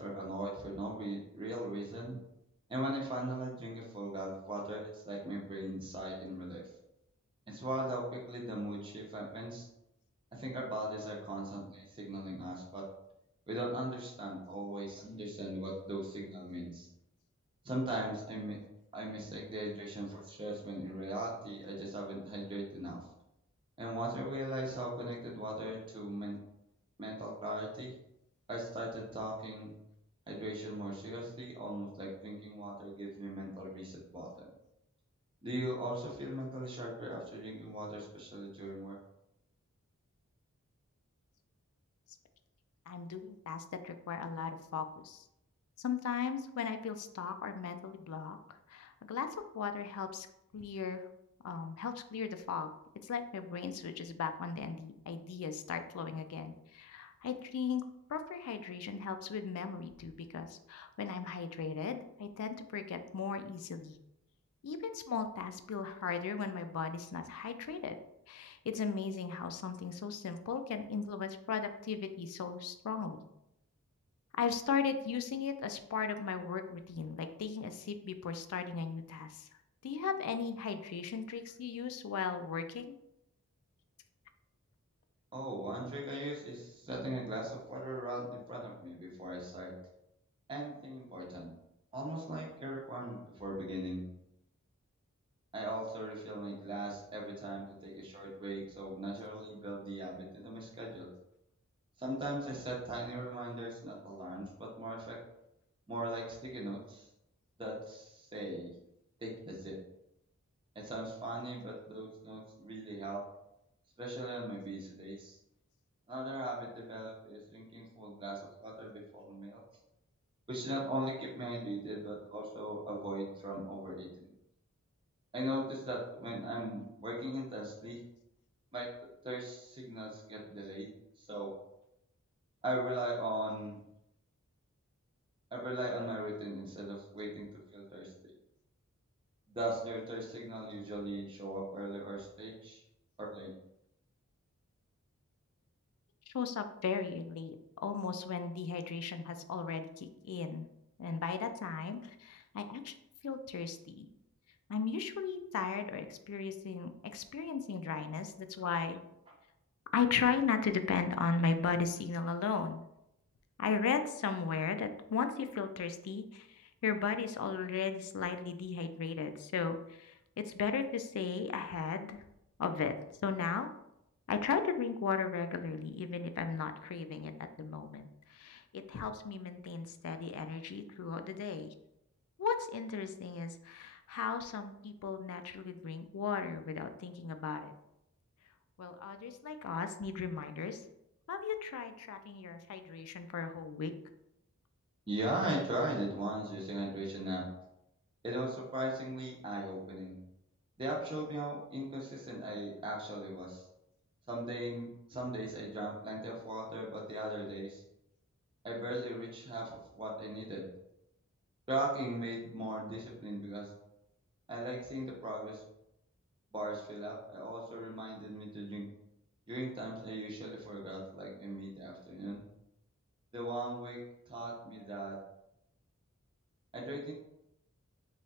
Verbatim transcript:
paranoid for no re- real reason. And when I finally drink a full glass of water, it's like my brain sighed in relief. It's wild how quickly the mood shift happens. I think our bodies are constantly signaling us, but we don't understand always understand what those signal means. Sometimes I, mi- I mistake dehydration for stress when in reality I just haven't hydrated enough. And once I realized how connected water to men- mental clarity, I started talking hydration more seriously, almost like drinking water gives me mental reset button. Do you also feel mentally sharper after drinking water, especially during work? I'm doing tasks that require a lot of focus. Sometimes, when I feel stuck or mentally blocked, a glass of water helps clear um, helps clear the fog. It's like my brain switches back on and the ideas start flowing again. I think proper hydration helps with memory too because when I'm hydrated, I tend to forget more easily. Even small tasks feel harder when my body's not hydrated. It's amazing how something so simple can influence productivity so strongly. I've started using it as part of my work routine, like taking a sip before starting a new task. Do you have any hydration tricks you use while working? Oh, one trick I use is setting a glass of water right in front of me before I start anything important, almost like a requirement before beginning. I also refill my glass every time to take a short break, so naturally build the habit into my schedule. Sometimes I set tiny reminders, not alarms, but more effect, more like sticky notes that say, take a sip. It sounds funny, but those notes really help, especially on my busy days. Another habit developed is drinking full glass of water before meals, which not only keep me hydrated but also avoid from overeating. I notice that when I'm working intensely, my thirst signals get delayed, so I rely on I rely on my routine instead of waiting to feel thirsty. Does your thirst signal usually show up early or stage or late? Shows up very late, almost when dehydration has already kicked in. And by that time, I actually feel thirsty. I'm usually tired or experiencing experiencing dryness. That's why I try not to depend on my body signal alone. I read somewhere that once you feel thirsty, your body is already slightly dehydrated. So it's better to stay ahead of it. So now I try to drink water regularly, even if I'm not craving it at the moment. It helps me maintain steady energy throughout the day. What's interesting is how some people naturally drink water without thinking about it, while others like us need reminders. Have you tried tracking your hydration for a whole week? Yeah, I tried it once using hydration app. It was surprisingly eye-opening. The app showed me how inconsistent I actually was. Some day, some days I drank plenty of water, but the other days I barely reached half of what I needed. Tracking made more discipline because I like seeing the progress bars fill up. It also reminded me to drink during times I usually forgot, like in mid-afternoon. The one week taught me that hydrating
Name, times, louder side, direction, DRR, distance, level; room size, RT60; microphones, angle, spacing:
voice 1, 0.0-2.2 2.7-6.6 7.5-9.7 10.3-12.8 13.5-16.9 17.6-18.6 18.9-23.0 23.8-26.4 27.0-27.9 28.5-29.7 30.3-34.3 35.4-39.0 85.3-89.7 90.5-91.5 91.9-94.1 95.5-101.1 102.0-105.2 105.9-107.1 107.6-108.7 109.2-109.8 110.7-113.2 114.0-115.4 116.1-119.6 120.5-124.2 125.3-128.0 128.7-128.9 129.2-130.9 131.2-131.5 132.6-133.8 135.5-138.3 139.5-142.8 143.2-143.5 195.1-197.4 198.2-200.2 200.8-203.7 204.3-207.8 208.6-210.7 211.7-213.7 214.5-215.6 216.5-218.9 219.5-222.5 223.3-224.0 224.3-225.2 226.7-227.1, right 1 dB, 20° right, -2 dB, 0.6 m, -39 dB
voice 2, 42.9-45.2 45.8-48.4 48.7-49.3 49.5-50.3 50.5-51.0 51.4-52.7 53.0-57.8 58.1-64.0 64.6-68.0 68.3-73.3 74.3-79.5 79.8-82.9 146.3-147.6 147.8-150.7 151.0-152.9 153.2-154.1 154.7-159.0 159.9-162.8 163.6-172.2 172.6-172.9 173.2-173.7 174.3-181.7 182.4-187.7 188.8-190.8 191.3-193.9, left 6 dB, 80° left, 9 dB, 0.4 m, -36 dB
3.1 x 2.4 x 4.1 m, 0.81 s
head